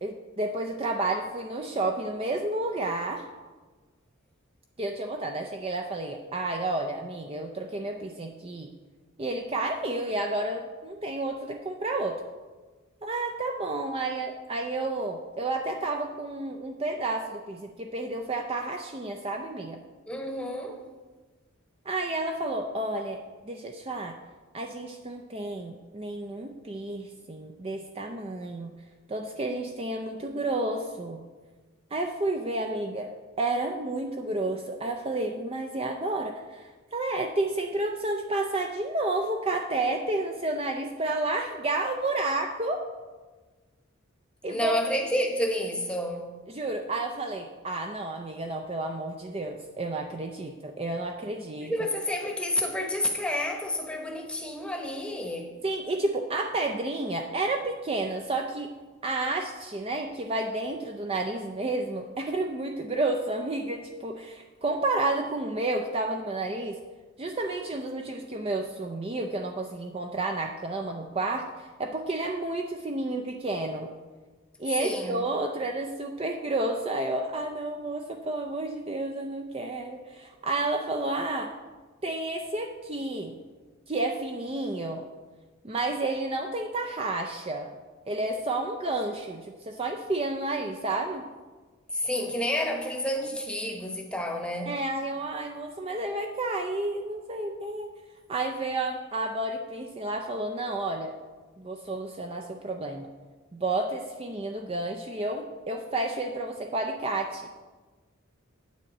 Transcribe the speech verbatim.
Eu, depois do trabalho, fui no shopping, no mesmo lugar que eu tinha botado. Aí cheguei lá e falei, ai, olha, amiga, eu troquei meu piercing aqui e ele caiu e agora eu não tenho outro, vou ter que comprar outro. Ah, tá bom. Aí, aí eu, eu até tava com um, um pedaço do piercing, porque perdeu foi a tarraxinha, sabe, amiga? Uhum. Aí ela falou, olha, deixa eu te falar, a gente não tem nenhum piercing desse tamanho. Todos que a gente tem é muito grosso. Aí eu fui ver, amiga, era muito grosso. Aí eu falei, mas e agora? Ela é, tem sempre a opção de passar de novo o catéter no seu nariz pra largar o buraco. E não acredito nisso. Juro. Aí eu falei, ah, não, amiga, não, pelo amor de Deus. Eu não acredito, eu não acredito. E você sempre quis super discreto, super bonitinho ali. Sim, e tipo, a pedrinha era pequena, só que a haste, né, que vai dentro do nariz mesmo, era muito grossa, amiga. Tipo, comparado com o meu, que tava no meu nariz, justamente um dos motivos que o meu sumiu, que eu não consegui encontrar na cama, no quarto, é porque ele é muito fininho e pequeno. E esse Sim. outro era super grosso. Aí eu, ah não, moça, pelo amor de Deus, eu não quero. Aí ela falou, ah, tem esse aqui, que é fininho, mas ele não tem tarraxa. Ele é só um gancho, tipo, você só enfia no nariz, sabe? Sim, que nem eram aqueles antigos e tal, né? É, aí eu, ai moça, mas ele vai cair, não sei o que. Aí veio a, a body piercing lá e falou, não, olha, vou solucionar seu problema. Bota esse fininho do gancho e eu, eu fecho ele pra você com alicate.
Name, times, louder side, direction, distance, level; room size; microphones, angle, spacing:
voice 1, 0.0-3.3 4.8-8.7 9.2-12.2 13.0-19.8 21.9-24.2 24.5-28.7 29.1-31.2 31.9-33.1 33.4-42.8 44.4-44.7 46.5-51.7 55.6-58.7 59.0-66.8 67.2-73.9 74.6-81.5 82.0-83.4 83.9-85.1 85.6-87.7 88.1-91.3 94.7-97.9 98.3-101.1 101.6-103.1 103.5-107.5, right 2 dB, 25° right, 0.5 m, -31 dB
voice 2, 20.1-20.8 44.5-46.3 51.6-55.5 74.8-75.2 91.9-94.8, left 1 dB, 5° left, 1.0 m, -30 dB
9.3 x 8.7 x 4.2 m
head